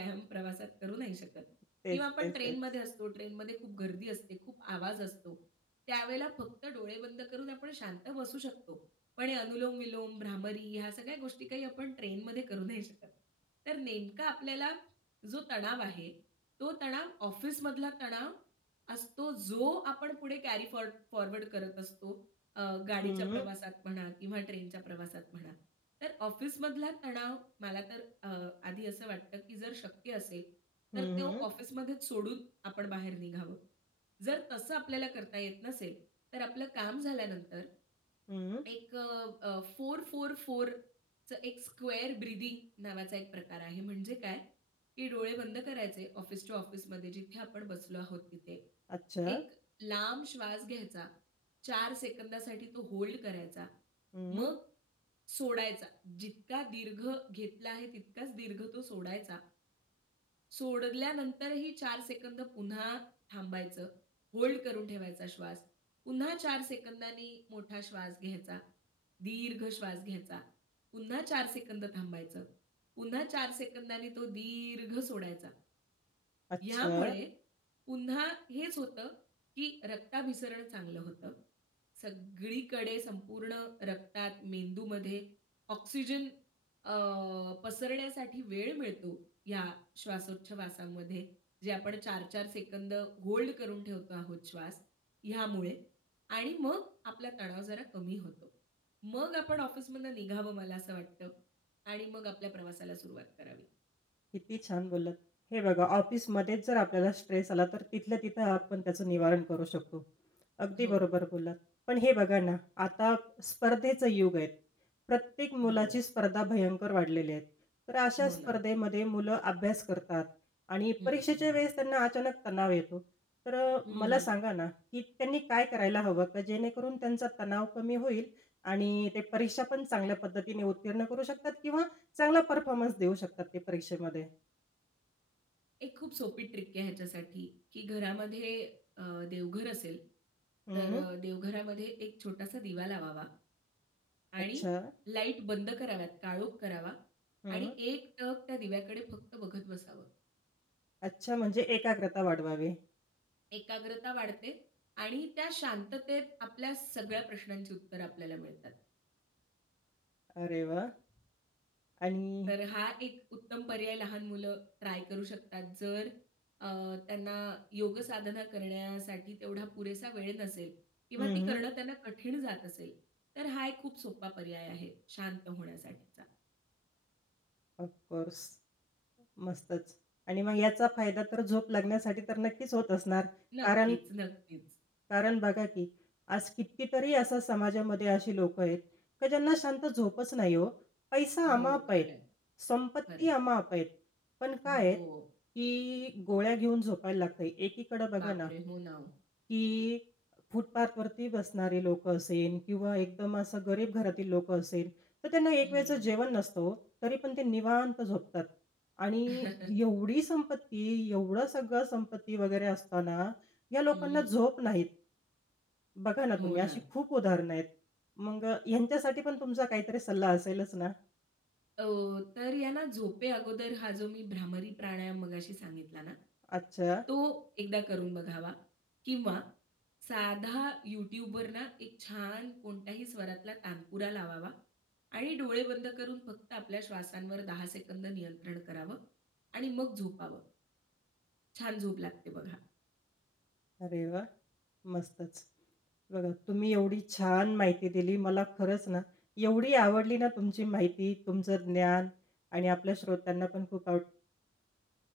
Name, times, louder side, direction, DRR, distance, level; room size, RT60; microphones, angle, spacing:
voice 1, 0.0-1.4 1.9-5.4 5.9-8.8 9.2-12.9 13.7-14.8 15.2-16.1 16.6-18.3 18.9-22.2 22.6-25.5 26.0-30.4 30.9-33.6 34.2-35.9 36.3-37.7 38.7-40.7 41.3-44.4 45.0-48.2 48.5-48.6 49.2-49.4 49.8-51.1 51.6-53.7 54.3-54.6 55.3-59.4 60.5-63.0 63.3-63.9 64.3-65.6 66.1-68.6 69.2-70.4 70.9-72.5 73.0-75.5 76.6-77.3 77.9-79.1 79.6-81.3 82.0-85.2 85.7-86.3 86.8-89.2 89.5-91.2 91.6-94.7 95.2-95.8 96.3-98.3 99.0-101.3 101.9-103.7 110.8-111.1 115.6-115.9 118.2-118.5 121.0-121.1 123.9-124.3 135.8-138.7 139.0-140.0 140.7-143.3 144.3-144.6 145.1-147.0 147.5-150.0 153.5-154.5 155.0-158.5 162.5-163.1 163.5-166.1 166.6-170.7 171.1-172.9 173.4-175.9 183.5-184.6 191.5-192.2 193.1-193.3 194.6-195.2 198.2-199.1 205.6-206.0 209.3-209.7 213.9-214.3 216.4-216.8 221.8-226.2 227.1-228.5 229.0-229.4 230.0-234.5 235.1-239.0 239.5-240.4 241.5-242.6, right 2 dB, 55° right, 2 dB, 1.9 m, -40 dB
voice 2, 1.8-2.5 23.0-23.5 30.9-31.5 38.3-38.6 48.9-49.4 54.1-54.5 76.8-77.1 104.5-105.1 105.5-110.0 110.6-111.5 111.9-114.5 115.1-117.4 117.9-120.2 120.7-123.0 123.5-128.3 128.6-131.9 132.2-133.3 133.7-134.3 140.7-141.0 144.6-144.9 147.4-147.7 151.0-152.8 160.4-160.9 162.0-162.5 171.2-171.6 177.8-178.5 179.4-179.8 180.3-183.3 183.6-184.0 185.1-185.9 186.3-188.8 189.2-190.7 191.1-192.0 192.6-193.9 194.4-195.0 195.6-198.5 199.5-200.0 200.5-204.9 205.3-206.8 207.0-208.4 209.0-213.3 213.7-214.8 216.0-217.6 218.2-220.9 226.5-227.0 243.8-244.3 244.8-245.3 246.1-249.0 249.4-252.1 252.5-254.0, left 1 dB, 15° left, 2 dB, 0.8 m, -32 dB
25.5 x 8.5 x 2.6 m, 0.36 s
head